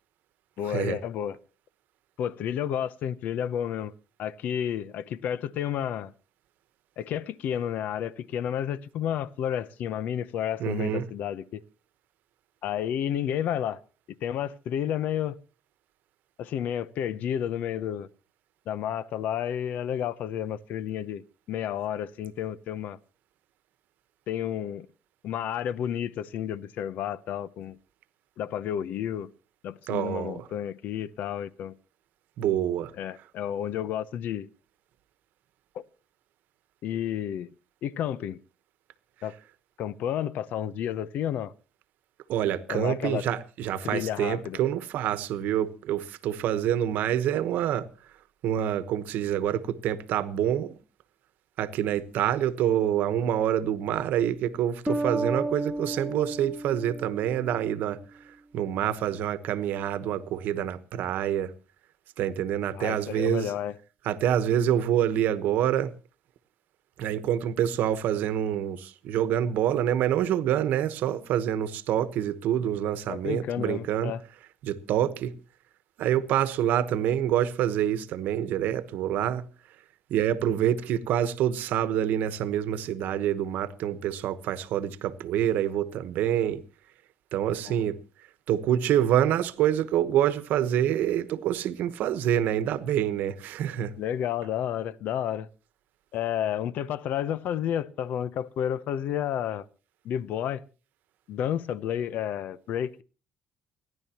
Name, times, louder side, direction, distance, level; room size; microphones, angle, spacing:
voice 1, 0.6-1.4 2.2-3.9 4.2-6.1 7.0-11.6 12.6-13.8 14.2-15.4 16.4-18.1 18.7-23.0 24.3-24.9 25.2-27.8 28.4-29.3 29.6-31.7 33.0-34.5 35.7-35.8 36.8-37.5 37.8-38.4 39.2-39.3 39.8-41.5 42.7-43.3 43.8-44.6 62.7-63.8 73.1-74.2 87.6-87.8 94.0-95.5 96.1-99.6 100.0-100.6 101.3-102.9, left 10 dB, 65° left, 0.7 m, -31 dB
voice 2, 10.6-11.1 29.9-30.5 32.4-32.9 42.3-47.9 48.4-50.8 51.6-58.0 58.5-61.5 62.2-63.5 64.0-65.9 67.0-74.1 74.6-75.3 76.0-79.4 80.1-86.6 87.3-88.0 88.5-93.9, right 10 dB, 70° right, 1.1 m, -26 dB
sound 1, 54.9-58.2, right 1 dB, 10° right, 0.9 m, -33 dB
29.5 x 11.0 x 2.9 m
cardioid pair, 145°, 3 cm